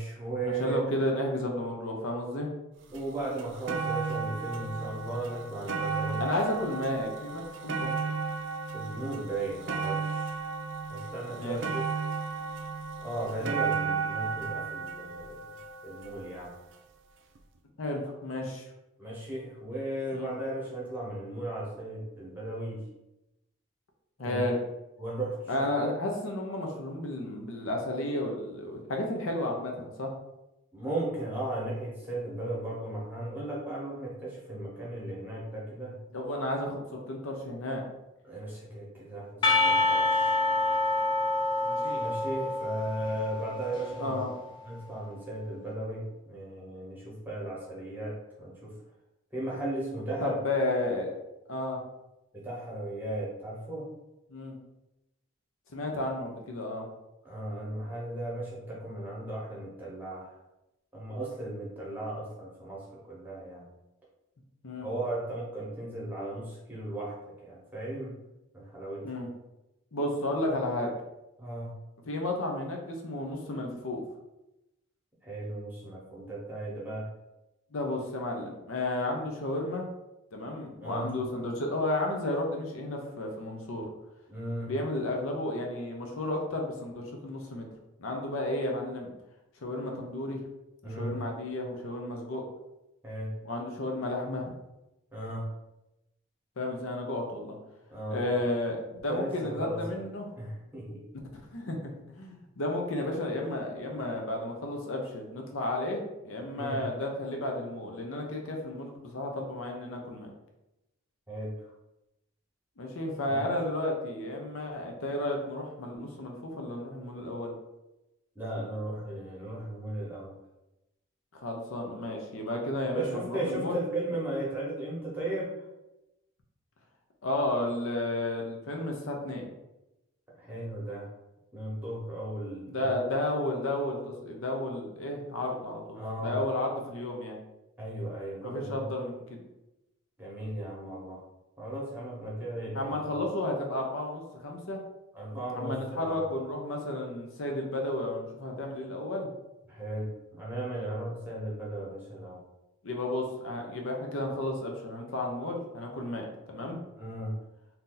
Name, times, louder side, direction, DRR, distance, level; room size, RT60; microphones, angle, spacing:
voice 1, 0.0-0.8 2.9-6.2 8.7-10.4 10.9-11.9 13.0-15.4 15.8-16.5 19.0-22.8 24.2-24.5 25.0-25.4 30.7-35.9 38.3-40.4 42.0-44.2 44.6-48.7 49.3-50.4 52.3-53.9 57.2-60.4 60.9-63.7 64.8-68.1 68.5-69.0 71.4-71.7 75.2-77.1 80.8-81.2 84.3-84.7 90.8-91.2 93.0-93.3 95.1-95.4 97.9-98.4 99.1-100.0 100.4-101.0 106.5-106.8 111.3-111.5 113.3-113.5 118.3-120.3 122.9-125.6 130.4-131.1 131.5-132.9 136.0-136.4 137.8-138.9 140.2-141.2 141.6-142.9 145.1-146.3 149.7-152.4 157.0-157.3, right 1 dB, 10° right, -6 dB, 0.9 m, -36 dB
voice 2, 0.6-2.5 6.2-7.9 11.3-11.6 17.8-18.7 20.1-20.4 24.2-24.6 25.5-30.1 36.1-37.8 41.6-42.1 44.0-44.3 50.2-51.1 51.5-51.8 54.3-54.5 55.7-56.8 64.6-64.9 69.0-69.3 69.9-70.9 72.1-74.0 77.7-79.9 80.3-83.9 84.7-87.7 88.0-89.1 89.6-90.4 90.8-92.4 93.4-94.5 96.6-97.6 98.1-100.3 101.3-101.8 102.1-110.3 112.8-117.5 121.3-123.8 127.2-129.5 132.7-137.4 138.4-139.4 142.7-144.8 145.5-149.3 152.8-156.8, left 1 dB, 80° left, 2 dB, 0.7 m, -32 dB
sound 1, 3.0-3.1 3.4-16.6 17.4-17.5, right 5 dB, 60° right, 0.4 m, -34 dB
Percussion, 39.4-44.3, left 2 dB, 25° left, 0.3 m, -27 dB
2.8 x 2.6 x 3.8 m, 0.93 s
head